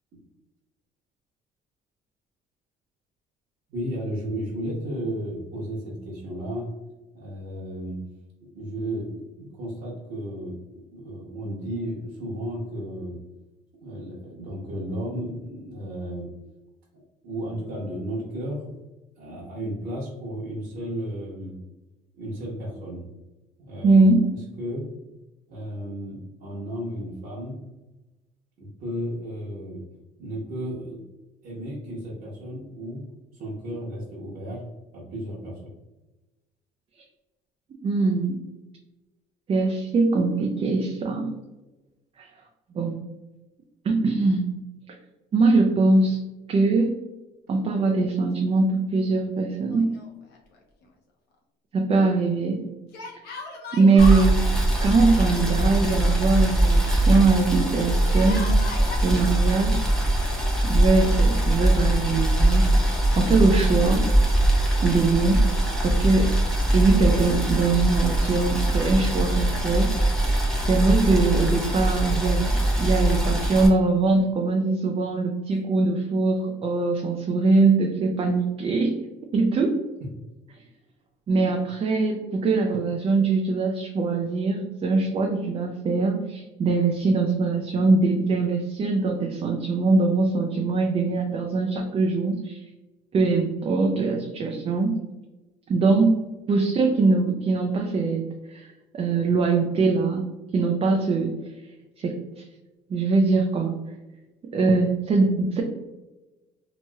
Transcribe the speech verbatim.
Oui, heu, je voulais je voulais te poser cette question-là. Hem, je constate que, heu, on dit souvent que, heu, le donc heu, l'homme, heu, ou en tout cas de notre cœur, a a une place pour une seule, hem, une seule personne. Heu, Mmh. Est-ce que, hem, un homme ou une femme peut, heu, ne peut, heu, aimer qu'une seule personne ou son cœur reste ouvert à plusieurs personnes? Mmh, c'est assez compliqué ça. Bon, moi je pense que on peut avoir des sentiments pour plusieurs personnes. Like, no, bad. Do I have to hear myself out? Ça peut arriver. Get out of my Mais house! quand on s'engage à avoir une relation avec une personne, le mariage doit être, je veux voir le mariage. On fait le choix d'aimer parce que aimer quelqu'un dans une relation, c'est un choix qu'on fait. C'est vrai qu'au départ, il y a, il y a une passion dans le ventre, comme on dit souvent, le petit coup de foudre, euh, son sourire te fait paniquer et tout. Mais après, pour que la relation dure, tu dois choisir, c'est un choix que tu dois faire, d'investir dans cette relation, d'in- d'investir dans tes sentiments, dans vos sentiments et d'aimer la personne chaque jour, peu importe la situation. Donc, pour ceux qui ne, qui n'ont pas cette euh, loyauté-là, qui n'ont pas ce, cette, je veux dire quoi, euh, cette,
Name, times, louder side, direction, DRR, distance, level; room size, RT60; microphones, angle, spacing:
voice 1, 3.7-6.7 7.1-8.0 8.4-13.2 13.8-16.3 17.2-18.8 19.2-21.6 22.2-23.0 23.6-24.0 24.3-24.8 25.5-27.6 28.6-29.8 30.2-31.0 31.4-33.0 33.3-34.6 34.9-35.7, equal, 65° right, -7 dB, 1.0 m, -33 dB
voice 2, 23.8-24.3 37.0-37.1 37.8-38.4 39.5-41.3 42.2-42.3 42.7-43.0 43.8-44.5 45.3-46.2 46.5-47.0 47.5-50.0 51.7-52.6 53.7-54.4 54.8-58.5 59.0-59.8 60.6-64.1 64.8-65.4 65.8-66.3 66.7-70.2 70.7-79.0 79.3-79.8 81.3-92.6 93.1-95.0 95.7-96.2 96.5-100.3 100.5-101.5 102.0-102.4 102.9-103.8 104.5-105.6, right 3 dB, 35° right, 2 dB, 0.4 m, -22 dB
Yell, 49.7-50.6 50.8-50.9 52.9-54.3 55.6-57.0 58.0-59.0, left 3 dB, 75° left, 0.8 m, -38 dB
Boiling, 54.0-73.7, right 1 dB, 5° left, 0.7 m, -22 dB
3.0 x 2.9 x 2.2 m, 1.1 s
cardioid pair, 110°, 17 cm